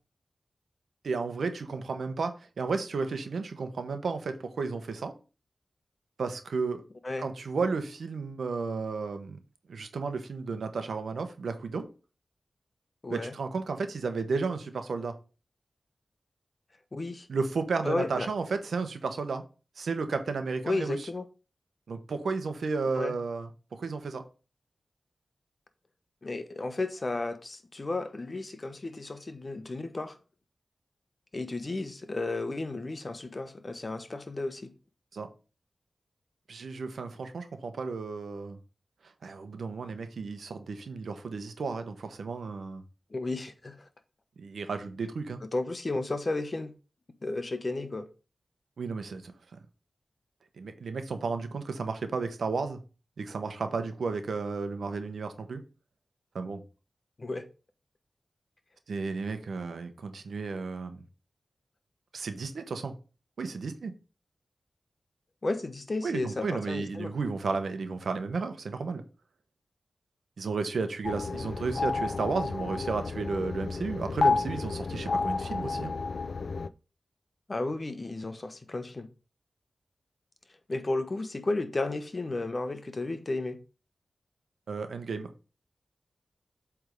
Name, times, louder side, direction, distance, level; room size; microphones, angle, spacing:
voice 1, 1.0-5.1 6.2-6.8 7.2-9.4 9.7-11.9 13.1-15.1 17.3-19.4 19.8-21.1 21.9-24.2 35.1-35.3 36.5-38.6 39.2-42.8 44.4-45.4 48.8-49.3 50.6-52.8 53.2-55.6 56.3-56.6 58.9-61.0 62.1-62.9 63.4-63.9 66.0-69.0 70.4-75.9 84.7-85.3, right 4 dB, 90° right, 1.0 m, -33 dB
voice 2, 16.9-17.3 17.8-18.3 20.6-21.2 22.9-23.1 26.2-30.2 31.3-34.7 43.1-43.9 45.4-46.7 47.2-48.1 57.2-57.4 65.4-67.1 77.5-79.1 80.7-83.6, left 2 dB, 45° left, 1.1 m, -33 dB
sound 1, 71.0-76.7, left 4 dB, 70° left, 0.4 m, -31 dB
7.9 x 3.6 x 5.2 m
cardioid pair, 55°, 0 cm